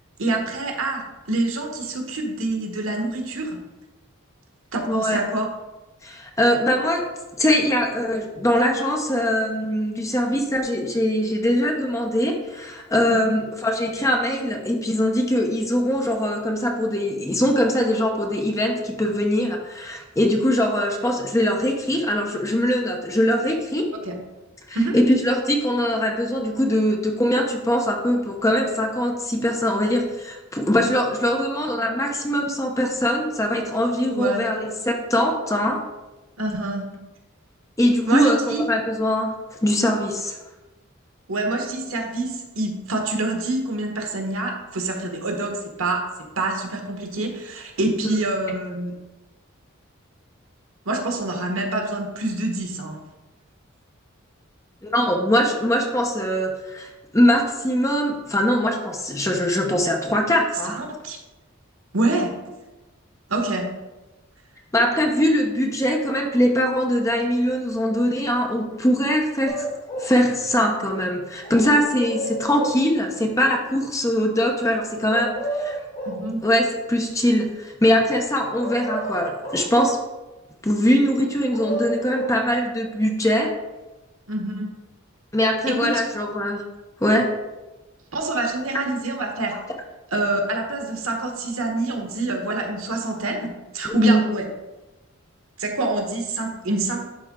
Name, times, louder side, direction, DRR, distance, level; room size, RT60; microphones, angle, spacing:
voice 1, 0.2-3.6 4.7-5.5 13.1-13.4 24.0-24.2 24.7-25.0 34.1-34.5 36.4-37.0 38.1-38.6 41.3-46.1 46.3-48.9 50.8-53.0 60.6-61.2 61.9-62.5 63.3-63.7 76.0-76.4 84.3-84.7 85.7-86.0 88.1-89.6 90.1-94.5 95.6-97.0, right 2 dB, 80° right, 2 dB, 1.2 m, -26 dB
voice 2, 4.9-5.2 6.0-7.0 7.4-23.9 24.7-35.8 37.8-39.3 39.6-40.4 48.0-48.2 54.8-60.8 64.7-69.7 70.0-75.8 76.4-80.0 80.6-83.5 85.3-86.6 87.0-87.3 93.8-94.2, equal, 15° left, 2 dB, 0.8 m, -22 dB
sound 1, 69.4-70.2 71.4-72.9 75.1-76.3 78.5-79.7 81.2-82.4, right 1 dB, 45° left, 1.2 m, -31 dB
11.0 x 3.8 x 3.7 m, 1.1 s
head